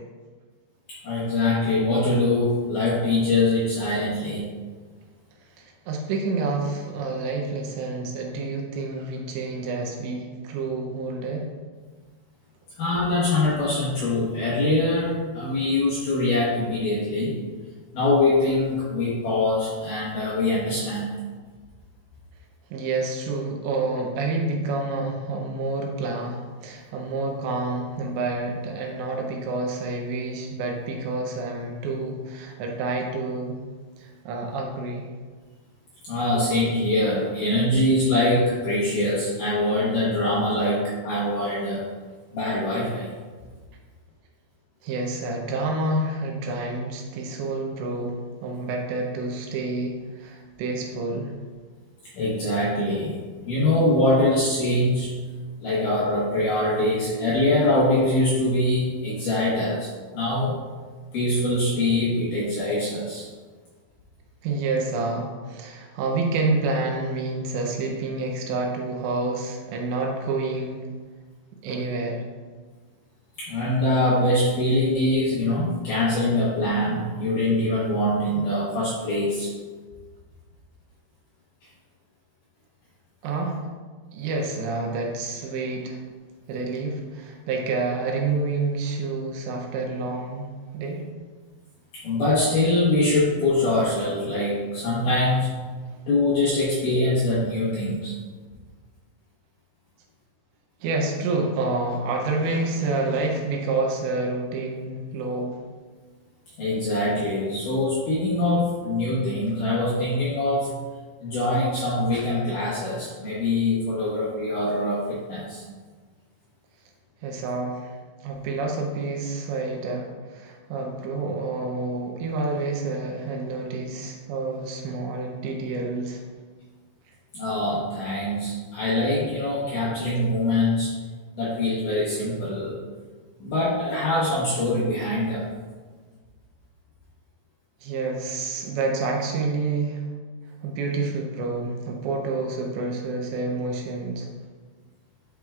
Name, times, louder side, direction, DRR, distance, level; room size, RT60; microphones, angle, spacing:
voice 1, 0.9-4.5 12.8-17.4 17.9-21.2 36.0-41.9 42.3-43.1 52.1-53.2 53.5-55.1 55.6-60.6 61.1-63.3 73.4-79.5 91.9-95.6 96.1-98.2 106.6-110.7 111.2-115.6 127.3-130.9 131.3-132.8 133.4-135.5, left 2 dB, 80° left, -8 dB, 1.9 m, -23 dB
voice 2, 5.6-11.5 22.7-33.5 34.0-35.1 44.8-51.3 64.4-70.9 71.6-72.3 83.2-83.7 84.1-86.0 86.5-90.5 90.7-91.1 100.8-105.6 117.2-117.9 118.2-126.2 137.8-140.0 140.6-144.3, right 3 dB, 80° right, 1 dB, 2.8 m, -28 dB
9.3 x 4.6 x 2.3 m, 1.4 s
omnidirectional pair, 5.3 m